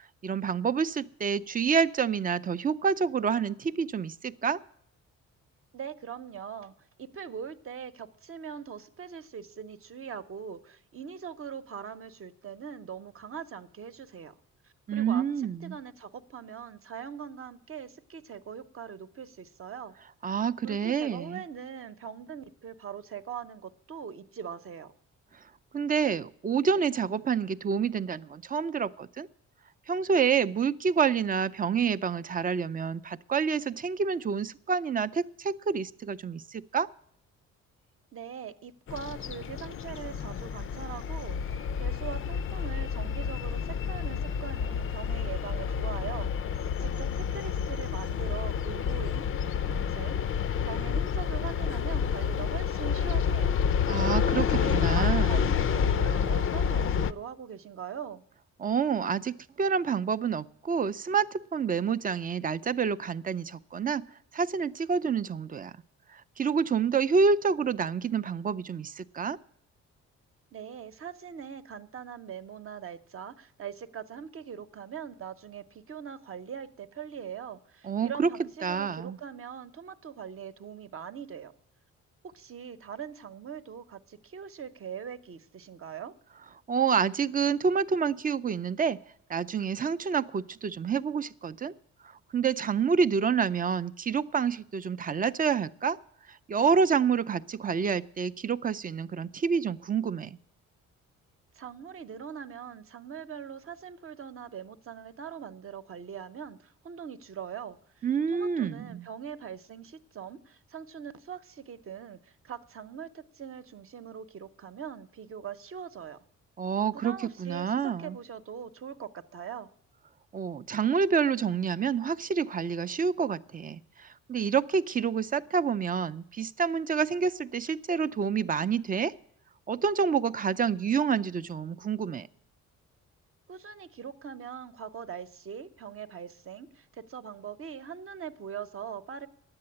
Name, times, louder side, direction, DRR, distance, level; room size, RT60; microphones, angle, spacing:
voice 1, 0.2-4.6 14.9-15.8 20.2-21.4 25.7-29.3 29.9-36.9 53.9-55.5 58.6-64.0 64.3-65.7 66.1-69.4 77.8-78.3 78.6-79.2 86.7-89.0 89.3-91.7 92.3-96.0 96.3-100.4 108.0-109.1 116.6-118.2 120.3-129.1 129.7-132.3, right 6 dB, 30° right, 14 dB, 0.5 m, -28 dB
voice 2, 5.7-14.4 14.6-15.2 15.6-19.9 20.6-24.9 38.1-53.5 54.3-58.2 70.5-81.5 82.2-86.1 101.5-108.1 108.3-116.2 116.9-119.7 133.5-139.3, right 8 dB, 45° right, 11 dB, 0.9 m, -41 dB
sound 1, 38.9-57.1, left 7 dB, 45° left, 0.5 m, -29 dB
10.5 x 7.8 x 8.6 m, 0.67 s
cardioid pair, 90°, 30 cm